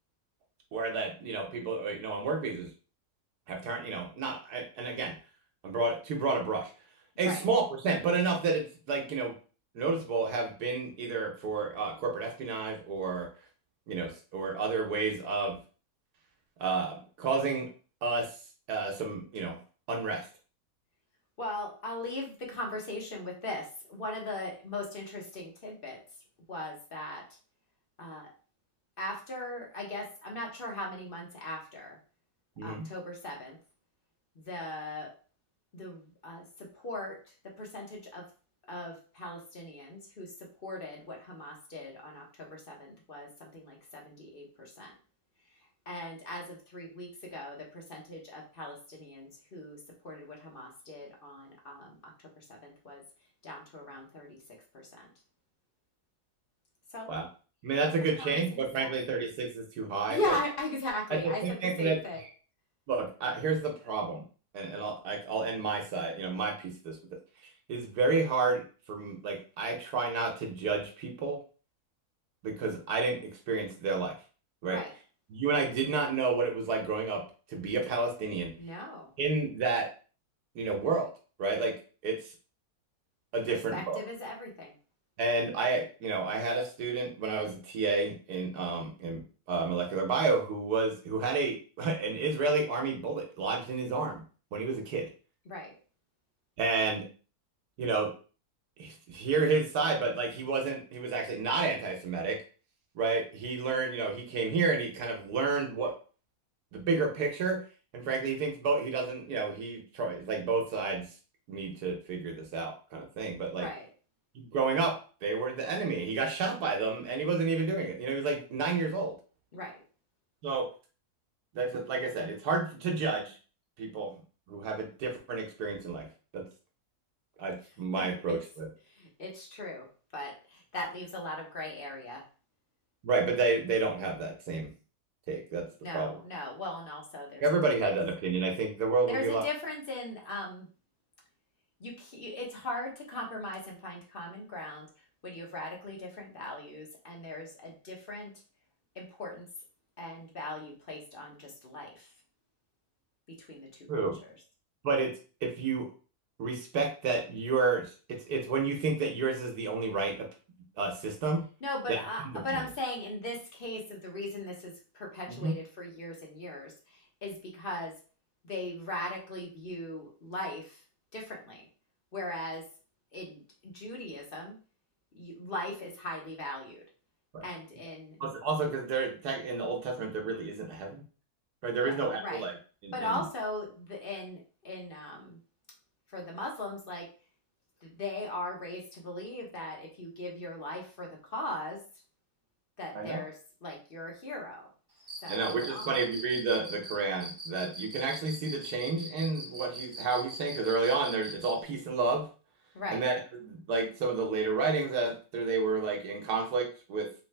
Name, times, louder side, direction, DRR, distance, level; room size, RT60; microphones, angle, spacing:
voice 1, 0.7-2.7 3.5-5.2 5.6-6.7 7.2-9.3 9.7-13.3 13.9-15.6 16.6-17.7 18.0-18.4 18.7-19.6 19.9-20.3 32.6-32.9 57.1-57.2 57.6-60.3 61.1-62.0 62.9-64.2 64.5-67.2 67.7-71.4 72.4-73.2 73.5-74.1 74.6-74.8 75.3-77.2 77.5-78.5 79.2-79.9 80.5-81.1 81.4-81.7 82.0-82.3 83.3-84.0 85.2-94.2 94.5-95.1 96.6-97.0 97.8-98.1 98.8-102.4 102.9-105.9 106.7-107.6 107.9-111.1 111.5-113.7 114.3-119.1 120.4-120.7 121.5-123.4 123.8-124.2 124.5-126.1 126.3-126.4 127.4-128.7 133.0-134.7 135.3-135.7 135.9-136.2 137.4-139.4 153.9-154.2 154.8-155.1 155.4-155.9 156.4-160.3 160.8-161.5 161.9-162.0 162.3-162.4 165.4-165.6 177.3-177.5 178.2-181.0 181.6-182.5 182.8-183.2 192.9-193.2 195.3-202.3 202.9-203.1 203.4-207.1, right 4 dB, 85° right, 1 dB, 1.3 m, -30 dB
voice 2, 21.4-26.0 26.5-27.2 28.0-28.3 29.0-32.0 32.6-33.6 34.3-35.1 35.7-38.3 38.7-44.9 45.9-53.0 53.4-54.4 54.7-55.1 56.9-57.1 57.8-57.9 58.2-58.9 60.1-62.2 74.7-74.9 78.6-79.1 83.5-84.7 95.5-95.7 113.6-113.9 119.5-119.8 128.0-128.4 128.9-129.9 130.1-132.2 135.8-137.4 137.8-137.9 139.1-140.7 141.8-144.9 145.2-148.3 148.9-149.4 150.0-152.1 153.3-154.3 161.6-167.9 168.4-170.8 171.1-171.6 172.1-172.7 173.1-174.6 175.1-176.8 177.4-178.2 181.8-182.5 182.9-185.4 186.1-187.1 187.8-191.8 192.8-194.7 195.2-196.1 202.7-203.0, left 1 dB, 40° left, 0 dB, 1.0 m, -39 dB
Cricket, 195.0-201.6, right 1 dB, 40° right, 0.3 m, -41 dB
3.2 x 3.1 x 3.2 m, 0.37 s
omnidirectional pair, 1.6 m